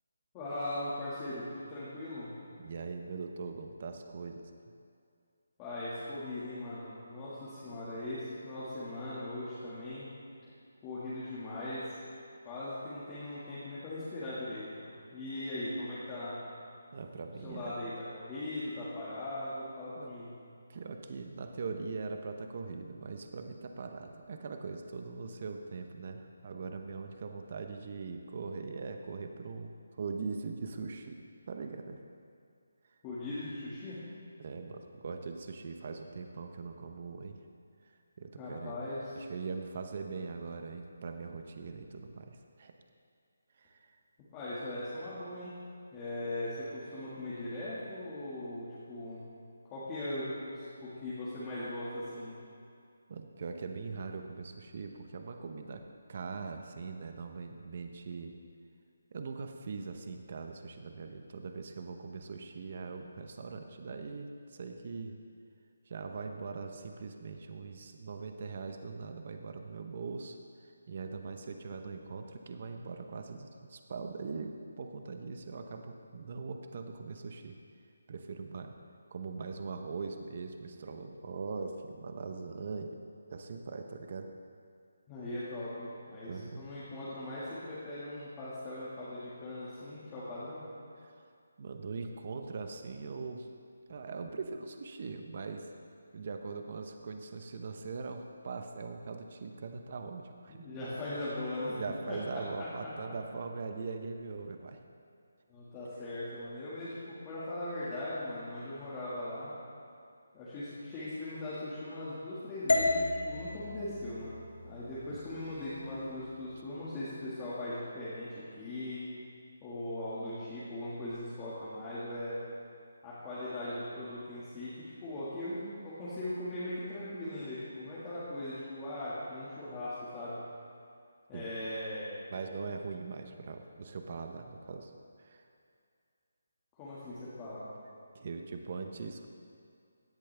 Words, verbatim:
Fala, parceiro, tudo tranquilo? E aí, meu doutor, como tá as coisas, cara? Paz, corrida, hein, mano? Nossa senhora, esse final de semana, hoje também, corrido demais. Quase que não tem tempo nem pra respirar direito, mano. E aí, como é que tá Ah, pra o seu mim lado é aí? Tá corrido, tá parado? Fala pra mim. pior que na teoria era pra estar corrido, mas pra mim tá parado. É aquela coisa, tudo no seu tempo, né? Agora a minha única vontade de correr é correr para um rodízio de sushi, tá ligado? Rodízio de sushi? É, mano, gosto de sushi, faz um tempão que eu não como, um, hein? Eu tô querendo. Acho que Rapaz, ia me fazer bem agora, hein? Pra minha rotina e tudo mais. rapaz, essa é uma boa, hein? É, você costuma comer direto ou, tipo, qual que é o o que você mais gosta, assim? Mano, pior que é bem raro eu comer sushi, porque é uma comida cara, assim, né? Normalmente eu nunca fiz assim em casa sushi na minha vida. Toda vez que eu vou comer sushi é um restaurante. Daí sei que já vai embora simplesmente uns noventa reais do nada, vai embora no meu bolso. E ainda mais se eu tiver no encontro que vai embora quase dos pau. Daí, por conta disso, eu acabo não optando comer sushi. Prefiro mais, como mais um arroz mesmo, estrogonofe, uma lasanha. E assim vai, tá ligado? Aí é top. Aí se tu não encontra mais, você prefere um pastel em calda de cana assim, que é o padrão? Mandou encontro assim, eu, ah, eu prefiro um sushi, mas de acordo com as condições financeiras, um pastel, um caldo de cana tá ótimo. Já faz a boa, Já faz a boa, matando a né? fome ali é game over, pai. Não tá certo, mano. Eu mesmo, tipo, pra falar a verdade, mano, onde eu morava lá, eu achei, cheguei a experimentar sushi umas duas, três vezes e, tipo, nunca me desceu, mano. Aí depois que eu me mudei pro Mato Grosso do Sul, eu não sei se o pessoal faz diferente aqui, ou algo do tipo, alguma coisa eles colocam mais, ou é a qualidade do produto em si, que, tipo, aqui eu, eu consigo comer meio que tranquilo ainda, tipo, não é aquela coisa, tipo, ah, um churrasco, sabe? Sim. É... Mas não é ruim mais para o seu paladar, no caso. Como assim você fala? Que tipo, antes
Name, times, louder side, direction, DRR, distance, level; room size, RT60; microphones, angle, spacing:
voice 1, 0.3-2.3 5.6-10.1 10.8-12.0 12.5-16.4 17.4-20.3 33.0-34.0 38.4-39.0 44.3-45.6 45.9-49.2 49.7-52.4 85.1-90.6 100.5-101.8 102.1-102.9 105.5-109.5 110.3-119.1 119.6-122.3 123.0-130.4 131.3-132.2 136.8-137.7, left 1 dB, 15° left, -11 dB, 1.8 m, -39 dB
voice 2, 2.6-4.5 16.9-17.7 19.9-20.1 20.7-32.0 32.9-33.0 34.4-37.4 37.8-38.9 39.2-42.7 43.6-44.0 53.1-58.3 59.1-65.2 65.9-70.4 70.6-77.6 78.1-78.8 79.1-83.0 83.3-84.3 86.2-86.6 91.0-91.2 91.6-93.5 93.9-95.7 96.1-100.7 101.7-104.8 115.1-115.2 131.3-131.5 132.3-134.9 135.2-135.5 138.1-139.3, right 4 dB, 40° right, 5 dB, 0.8 m, -41 dB
sound 1, 112.7-116.8, left 2 dB, 80° left, 1.5 m, -34 dB
16.5 x 10.5 x 3.4 m, 2.3 s
hypercardioid pair, 175°, 0 cm